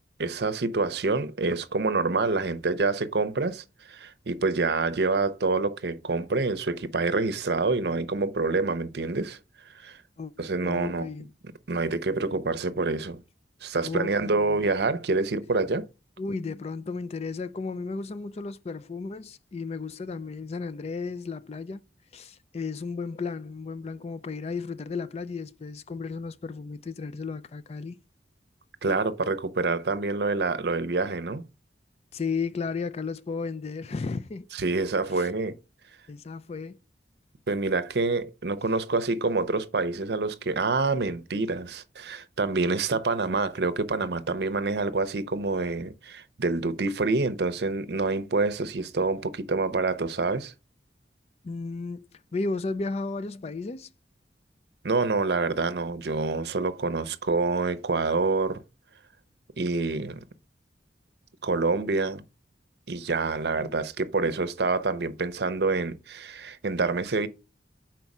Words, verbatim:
Esa situación es como normal, la gente ya hace compras y pues ya lleva todo lo que compre en su equipaje registrado y no hay como problema, ¿me entiendes? O- Entonces no, Ok. no, no hay de qué preocuparse por eso. ¿Estás Ok. planeando viajar? ¿Quieres ir por allá? Uy, de pronto me interesa, como a mí me gustan mucho los perfumes y me gusta también San Andrés, la playa, es un buen plan, un buen plan como para ir a disfrutar de la playa y después comprarse unos perfumitos y traérselo acá a Cali. Claro, para recuperar también lo de la, lo del viaje, ¿no? Sí, claro, y acá los puedo vender. Sí, esa fue. Esa fue. Pues mira que no conozco así como otros países a los que... Ah, mentiras. También está Panamá. Creo que Panamá también maneja algo así como de, del duty free, entonces no hay impuestos y es todo un poquito más barato, ¿sabes? Mm, ve, ¿vos has viajado a varios países? No, no, la verdad no. Yo solo conozco Ecuador y Colombia y ya, la verdad es que por eso estaba también pensando en, en darme ese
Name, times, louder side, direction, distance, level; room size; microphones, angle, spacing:
voice 1, 0.2-9.4 9.8-10.0 10.4-11.1 11.7-13.2 13.6-15.9 28.8-31.4 34.5-35.5 37.5-50.5 54.8-58.6 59.6-60.2 61.4-62.2 62.9-67.3, right 3 dB, 65° right, 0.6 m, -27 dB
voice 2, 10.6-11.3 13.8-14.6 16.2-21.8 22.1-28.0 32.1-34.5 35.2-35.3 36.1-36.8 51.4-53.9 63.6-63.7, left 4 dB, 35° left, 0.4 m, -34 dB
5.3 x 4.4 x 5.9 m
head